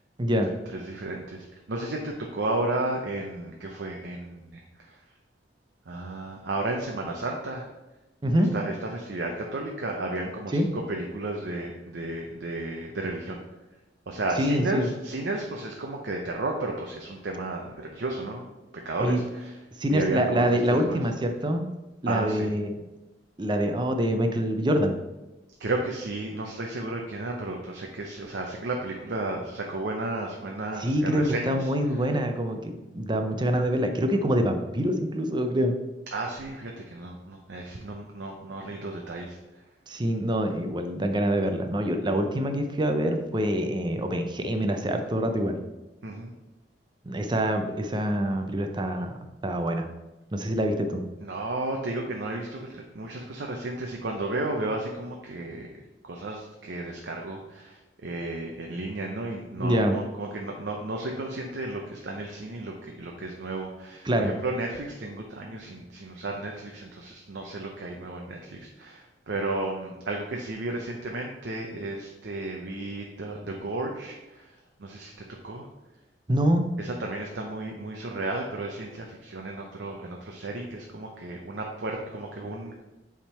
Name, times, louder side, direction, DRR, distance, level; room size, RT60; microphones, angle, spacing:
voice 1, 0.2-0.5 8.2-8.5 10.5-10.7 14.4-14.9 19.0-19.2 19.8-21.7 22.0-22.7 23.4-24.9 30.8-35.7 39.9-45.6 47.1-49.9 50.3-51.0 59.6-60.0 64.0-64.3 76.3-76.7, equal, 25° right, 6 dB, 0.6 m, -25 dB
voice 2, 0.7-4.6 4.9-5.0 5.9-7.6 8.5-13.4 14.1-18.4 18.8-19.5 19.9-21.0 22.1-22.5 25.6-31.7 36.1-39.4 46.0-46.3 51.2-74.4 74.8-75.1 75.4-75.7 76.8-82.8, right 2 dB, 80° right, 1 dB, 0.7 m, -33 dB
7.4 x 3.6 x 4.3 m, 1.1 s
head